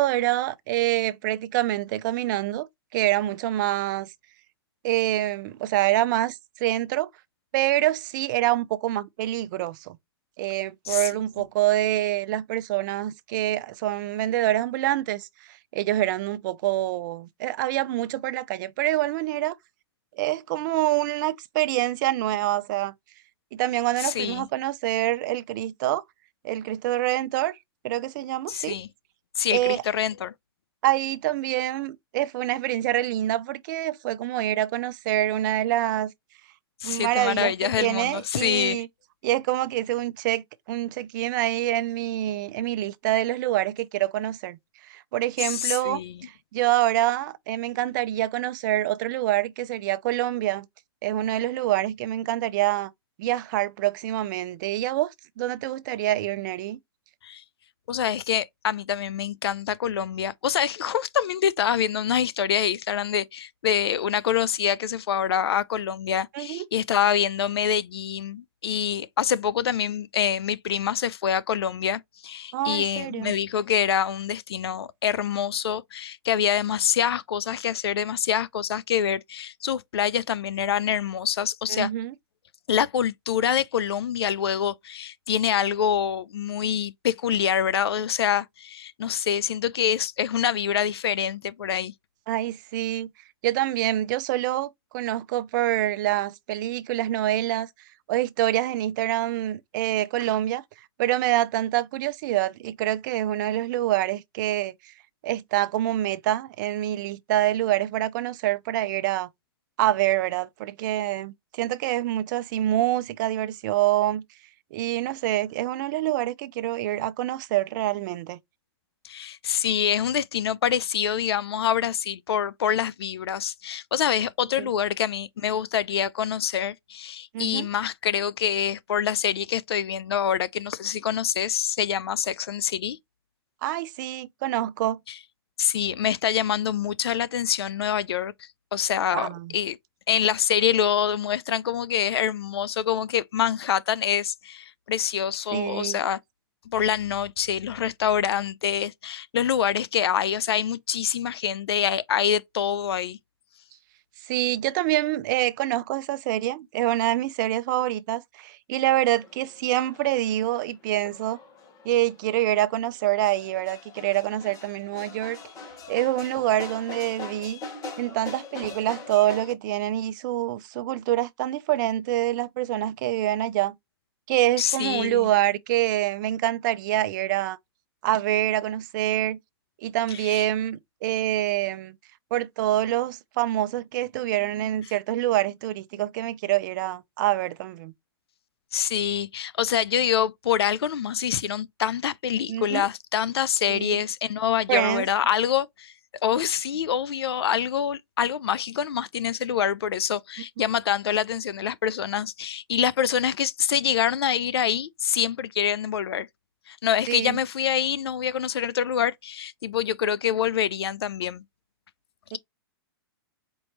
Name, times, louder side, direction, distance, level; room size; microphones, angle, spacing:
voice 1, 0.0-4.1 4.8-7.1 7.5-10.0 10.4-19.6 20.2-22.9 23.5-26.0 26.4-27.6 27.8-28.8 29.5-29.8 30.8-36.1 36.8-38.9 39.2-44.6 44.8-50.7 51.0-52.9 53.2-56.8 66.3-66.7 72.5-73.3 81.7-82.1 92.3-93.1 93.4-97.7 98.1-100.6 101.0-104.9 105.2-109.3 109.8-114.2 114.7-118.4 124.6-124.7 127.3-127.7 133.6-135.0 139.1-139.5 145.5-146.0 154.2-161.4 161.8-165.4 165.9-167.6 168.0-173.8 174.3-177.6 178.0-179.4 179.8-182.0 182.3-187.9 192.5-192.9 193.7-194.0 194.7-195.1 207.1-207.4 212.3-212.4, right 14 dB, 50° right, 0.5 m, -26 dB
voice 2, 24.0-24.5 28.5-28.9 29.4-30.3 36.8-38.8 45.4-46.2 57.2-57.4 57.9-81.9 82.7-91.9 119.0-133.0 135.6-139.8 140.1-146.2 146.7-153.2 174.6-175.3 180.1-180.4 188.7-195.9 196.2-206.3 206.7-211.4, left 9 dB, 80° left, 0.4 m, -25 dB
sound 1, 158.9-169.5, left 3 dB, 25° left, 1.2 m, -42 dB
4.5 x 2.6 x 3.0 m
hypercardioid pair, 130°, 13 cm